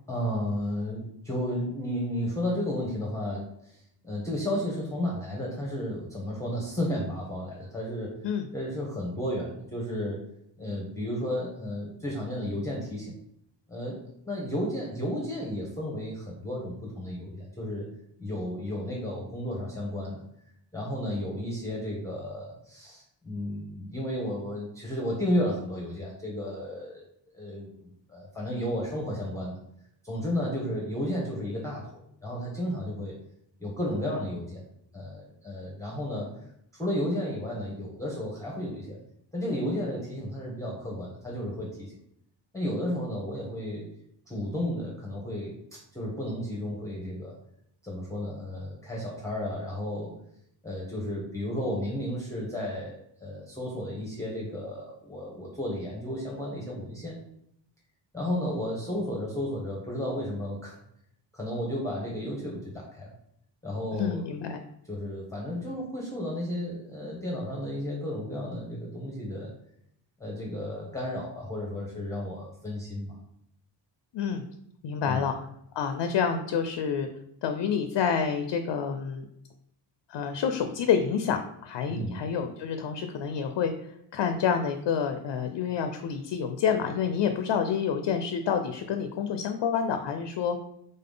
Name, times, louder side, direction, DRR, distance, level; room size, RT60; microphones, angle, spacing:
voice 1, 0.1-8.2 8.5-10.2 10.6-13.1 13.7-14.0 14.3-17.9 18.2-20.2 20.7-27.0 27.3-29.6 30.0-33.1 33.6-34.6 34.9-36.3 36.7-39.0 39.3-41.9 42.5-43.9 44.3-47.4 47.8-50.1 50.6-57.2 58.1-60.7 61.3-63.1 63.6-64.2 64.9-69.5 70.2-73.2 75.0-75.2 81.9-82.2, left 1 dB, 5° left, -3 dB, 0.8 m, -33 dB
voice 2, 63.9-64.6 74.1-74.4 74.8-75.3 75.8-77.1 77.4-79.3 80.1-90.6, left 7 dB, 70° left, 7 dB, 0.5 m, -28 dB
3.8 x 3.7 x 3.7 m, 0.76 s
wide cardioid pair, 160°, 44 cm